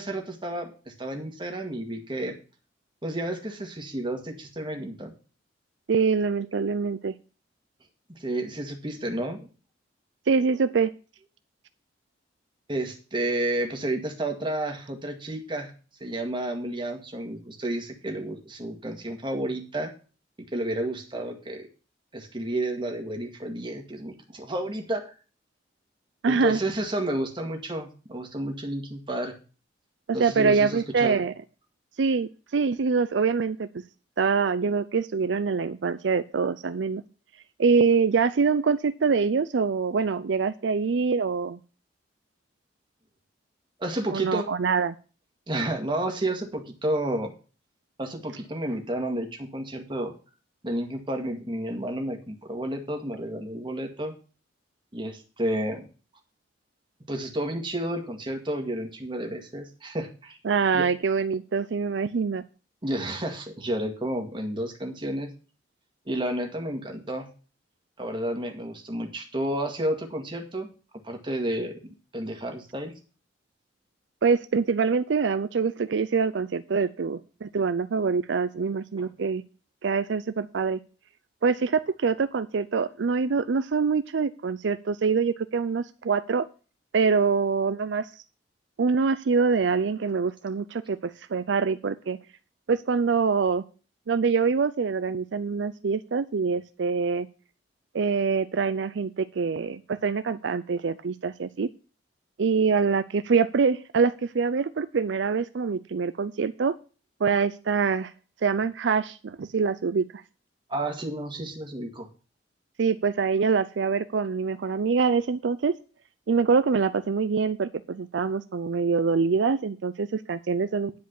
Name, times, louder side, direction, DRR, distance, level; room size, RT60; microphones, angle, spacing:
voice 1, 0.0-2.3 3.0-5.1 8.2-9.5 12.7-15.7 16.0-19.9 20.5-21.7 22.1-25.1 26.3-29.3 30.1-31.2 43.8-44.5 45.5-47.3 48.0-50.1 50.6-54.1 54.9-55.9 57.1-60.4 60.7-60.8 62.8-65.3 66.1-67.3 68.0-70.7 71.0-71.7 72.1-72.9 79.0-79.1 110.7-112.1, right 1 dB, 25° right, 3 dB, 2.0 m, -31 dB
voice 2, 5.9-7.1 10.3-10.9 26.2-26.6 30.2-31.3 32.0-33.7 34.2-37.0 37.6-41.6 44.1-44.9 60.4-62.4 74.2-79.4 79.8-80.8 81.4-86.5 86.9-88.1 88.8-92.2 92.7-93.6 94.1-97.3 97.9-101.7 102.4-106.8 107.2-108.1 108.4-110.2 112.8-115.7 116.3-120.9, right 5 dB, 75° right, 13 dB, 0.5 m, -25 dB
10.5 x 5.1 x 8.2 m, 0.36 s
head